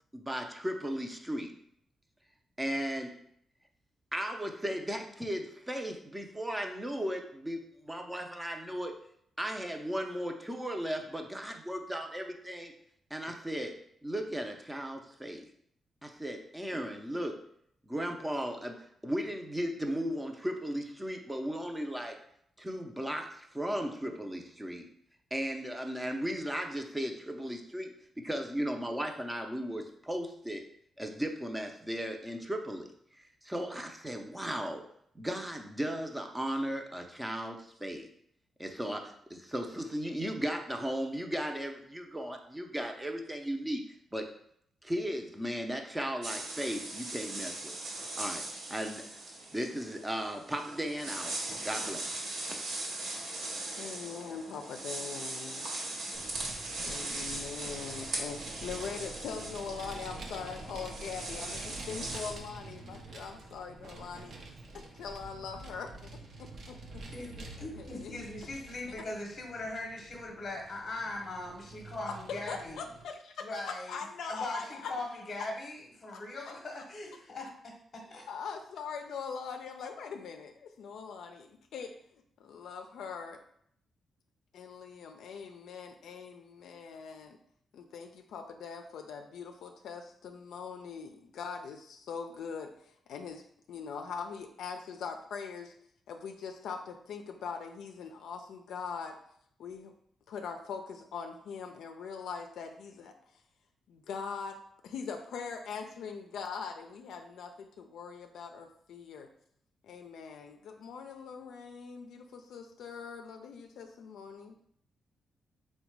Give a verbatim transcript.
by Tripoli Street. And I would say that kid's face, before I knew it, be, my wife and I knew it, I had one more tour left, but God worked out everything. And I said, look at a child's face. I said, Aaron, look, Grandpa, uh, we didn't get to move on Tripoli Street, but we're only like two blocks from Tripoli Street. And, um, and the reason I just said Tripoli Street, because, you know, my wife and I, we were posted as diplomats there in Tripoli. So I said, wow, God does honor a child's faith. And so, I, so sister, you, you got the home, you got every, you going, you got everything you need. But kids, man, that childlike faith, you can't mess with. All right, I, this is uh, Papa Dan out. God bless. Amen, Papa Dan. Amen. And Loretta, tell Noelani, I'm sorry, I call her Gabby. I'm just thinking for Alani, but I'm sorry, Noelani. Tell her I love her. Excuse me, she's sleeping because if she would have heard it, she would have been like, uh-uh, Mom, she called me Gabby. Right. I know. About she called me Gabby? For real? I'm sorry, Noelani. I'm like, wait a minute. It's Noelani. I love her. And Liam, amen, amen. And thank you, Papa Dan, for that beautiful testimony. God is so good. And his, you know, how he answers our prayers. If we just stop to think about it, he's an awesome God. We put our focus on him and realize that he's a God, he's a prayer answering God, and we have nothing to worry about or fear. Amen. Good morning, Lorraine, beautiful sister. Love to hear your testimony.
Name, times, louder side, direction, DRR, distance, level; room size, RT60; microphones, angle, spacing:
voice 1, 0.1-1.5 2.6-3.2 4.1-8.9 9.4-12.7 13.1-15.5 16.0-17.4 17.9-22.2 22.6-24.9 25.3-30.6 31.0-32.9 33.2-34.9 35.1-38.1 38.6-43.8 44.1-44.3 44.8-47.7 48.2-48.4 48.7-49.2 49.5-51.4 51.6-52.1 52.5-52.6, equal, 10° right, 4 dB, 0.5 m, -36 dB
Pine tree branch light leaves move, 46.2-62.3, right 2 dB, 80° right, 1.1 m, -39 dB
voice 2, 53.7-55.6 56.8-64.3 64.7-66.1 66.4-67.4 67.8-68.2 72.0-74.9 76.1-76.5 78.3-83.4 84.5-87.4 87.7-93.4 93.7-95.7 96.1-99.2 99.6-99.9 100.3-103.1 103.9-104.6 104.8-109.3 109.8-114.6, left 6 dB, 85° left, 4 dB, 0.4 m, -42 dB
Vehicle, 56.1-73.0, right 2 dB, 60° right, 0.6 m, -48 dB
voice 3, 67.1-72.8 73.4-73.9 74.3-78.3, left 2 dB, 40° left, 1 dB, 0.8 m, -40 dB
3.9 x 2.1 x 4.5 m, 0.68 s
cardioid pair, 105°, 0 cm